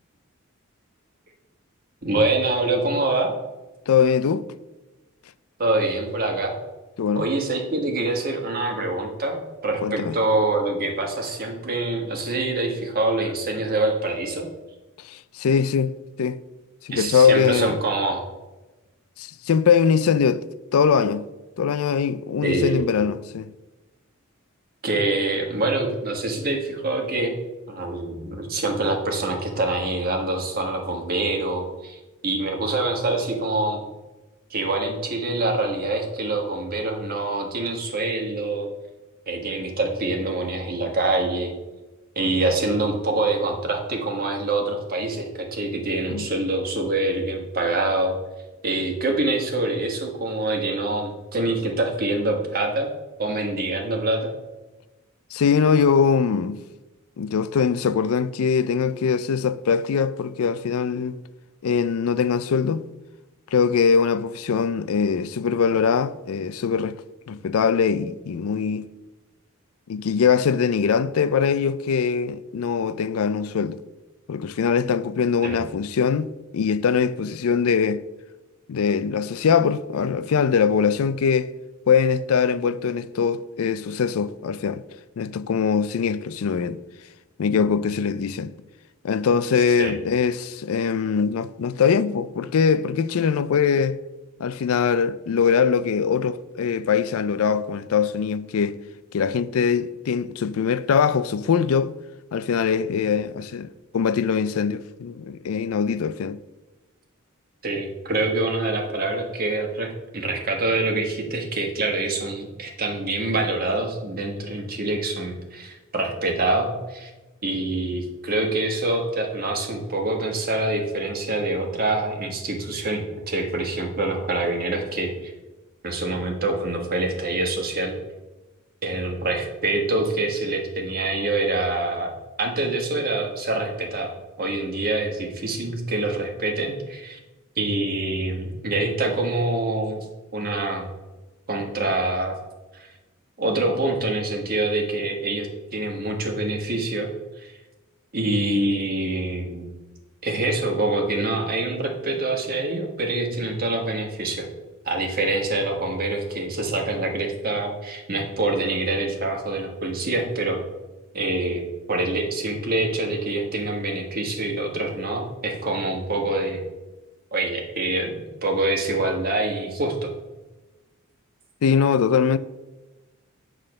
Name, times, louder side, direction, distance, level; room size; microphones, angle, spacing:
voice 1, 2.0-3.3 5.6-6.5 7.2-14.5 16.9-18.2 22.4-22.8 24.8-27.3 27.7-33.8 34.5-38.7 39.3-41.5 42.1-48.2 48.6-52.9 53.2-54.3 75.4-75.6 89.8-89.9 107.6-117.1 117.4-125.3 125.8-127.9 128.8-137.2 137.6-140.0 140.3-140.9 141.5-142.4 142.7-142.9 143.4-147.1 147.4-147.5 148.1-149.7 150.2-154.5 154.8-160.6 161.1-166.6 167.3-168.1 168.4-170.1, right 2 dB, 45° right, 1.4 m, -25 dB
voice 2, 3.9-4.5 7.0-7.3 9.8-10.2 15.0-15.9 16.2-16.4 16.8-17.8 19.2-20.4 20.7-21.2 21.6-23.5 46.1-46.3 55.3-56.6 57.2-61.2 61.6-62.9 63.5-67.0 67.3-68.9 69.9-73.8 74.3-76.3 76.5-78.0 78.7-81.5 81.9-84.8 85.2-86.8 87.4-88.5 89.0-94.0 94.4-98.8 99.1-101.9 102.3-106.4 171.6-172.4, left 6 dB, 80° left, 0.4 m, -22 dB
8.9 x 3.7 x 6.3 m
head